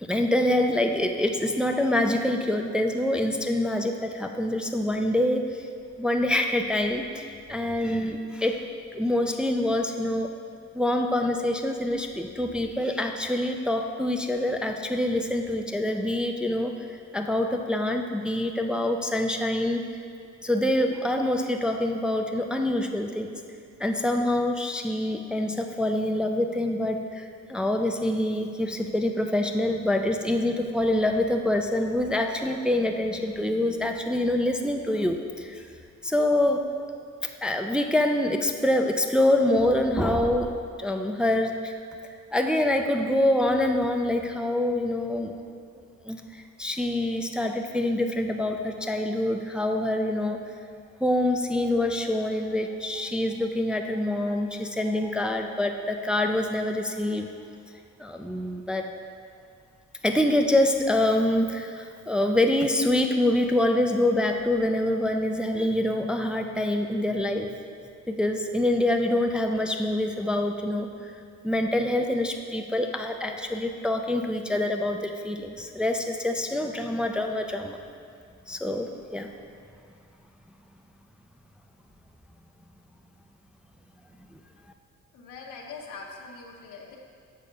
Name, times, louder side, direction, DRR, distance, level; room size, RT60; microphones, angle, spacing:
voice 1, 0.0-5.7 6.0-10.3 10.7-16.8 17.1-19.8 20.4-23.3 23.8-35.6 36.0-36.6 37.4-41.8 42.3-45.4 45.7-46.2 46.6-50.4 51.0-57.3 58.0-58.9 60.0-67.5 68.1-71.1 71.4-77.8 78.5-79.3 84.3-84.4, left 1 dB, 5° right, 3 dB, 0.3 m, -25 dB
voice 2, 85.1-87.0, left 4 dB, 85° left, 0 dB, 1.0 m, -42 dB
6.7 x 4.2 x 5.2 m, 2.3 s
cardioid pair, 90°, 30 cm